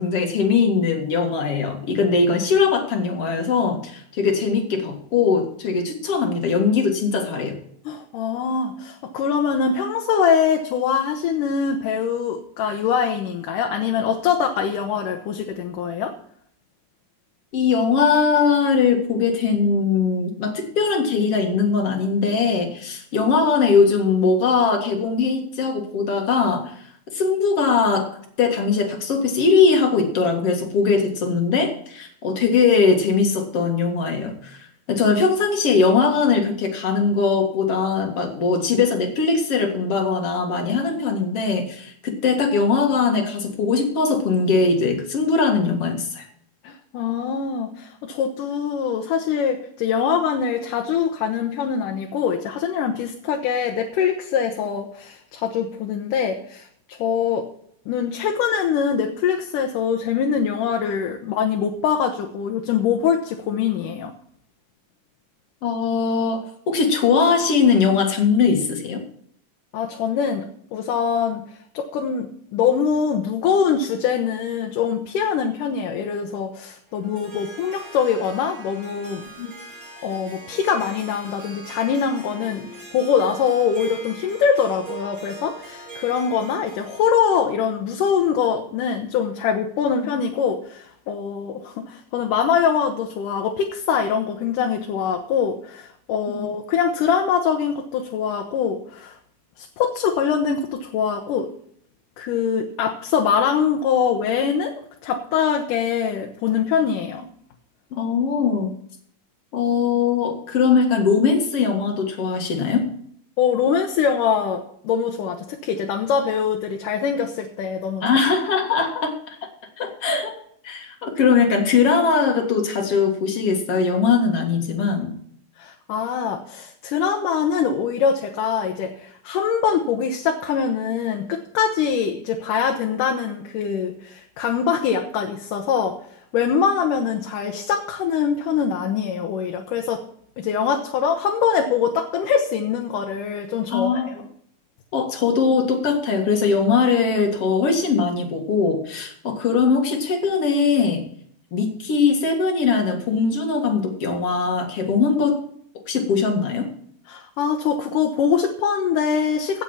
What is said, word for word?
굉장히 재미있는 영화예요. 이 근데 이건 실화 바탕 영화여서 되게 재밌게 봤고 되게 추천합니다. 연기도 진짜 잘해요. 아. 어 그러면은 평소에 좋아하시는 배우가 유아인인가요? 아니면 어쩌다가 이 영화를 보시게 된 거예요? 이 영화를 보게 된 막 특별한 계기가 있는 건 아닌데 영화관에 요즘 뭐가 개봉해 있지 하고 보다가 승부가 그때 당시에 박스오피스 일 위 하고 있더라고요. 그래서 보게 됐었는데 어, 되게 재밌었던 영화예요. 저는 평상시에 영화관을 그렇게 가는 것보다 막 뭐 집에서 넷플릭스를 본다거나 많이 하는 편인데 그때 딱 영화관에 가서 보고 싶어서 본 게 이제 그 승부라는 영화였어요. 아. 어 저도 사실 이제 영화관을 자주 가는 편은 아니고 이제 하진이랑 비슷하게 넷플릭스에서 자주 보는데 저는 최근에는 넷플릭스에서 재밌는 영화를 많이 못 봐 가지고 요즘 뭐 볼지 고민이에요. 어, 혹시 좋아하시는 영화 장르 있으세요? 아 저는 우선 조금 너무 무거운 주제는 좀 피하는 편이에요. 예를 들어서 너무 뭐 폭력적이거나 너무 어 뭐 피가 많이 나온다든지 잔인한 거는 보고 나서 오히려 좀 힘들더라고요. 그래서 그런 거나 이제 호러 이런 무서운 거는 좀 잘 못 보는 편이고 어 저는 만화 영화도 좋아하고 픽사 이런 거 굉장히 좋아하고 어 그냥 드라마적인 것도 좋아하고 스포츠 관련된 것도 좋아하고 그 앞서 말한 거 외에는 잡다하게 보는 편이에요. 어, 어, 그러면 약간 로맨스 영화도 좋아하시나요? 어, 로맨스 영화 너무 좋아하죠. 특히 이제 남자 배우들이 잘생겼을 때 너무 좋아. 어, 그럼 약간 드라마도 자주 보시겠어요? 영화는 아니지만. 아, 드라마는 오히려 제가 이제 한 번 보기 시작하면은 끝까지 이제 봐야 된다는 그 강박이 약간 있어서 웬만하면은 잘 시작하는 편은 아니에요, 오히려. 그래서 이제 영화처럼 한 번에 보고 딱 끝낼 수 있는 거를 좀 아, 좋아해요. 어, 저도 똑같아요. 그래서 영화를 더 훨씬 많이 보고, 어, 그럼 혹시 최근에 미키 세븐이라는 봉준호 감독 영화 개봉한 것 혹시 보셨나요? 아, 저 그거 보고 싶었는데 시간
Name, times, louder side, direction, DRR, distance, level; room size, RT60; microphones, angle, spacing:
voice 1, 0.0-7.6 17.5-26.7 27.1-28.1 28.4-34.6 34.9-46.3 65.6-69.0 79.4-79.5 96.3-96.4 107.9-108.7 109.5-112.9 118.0-119.4 119.8-120.3 120.6-125.1 143.7-144.1 144.9-151.0 151.5-155.4 155.9-156.7, left 5 dB, 50° left, 3 dB, 2.6 m, -20 dB
voice 2, 7.9-16.1 46.6-57.5 57.9-64.1 69.7-70.5 70.7-71.4 71.7-79.2 80.0-82.7 82.9-99.2 99.6-101.5 102.2-107.3 113.4-118.0 125.6-136.0 136.3-140.0 140.4-144.2 157.1-159.6, left 7 dB, 80° left, 3 dB, 2.5 m, -23 dB
Harp, 76.9-87.4, right 2 dB, 25° right, 4.3 m, -41 dB
16.0 x 6.8 x 5.6 m, 0.65 s
omnidirectional pair, 3.8 m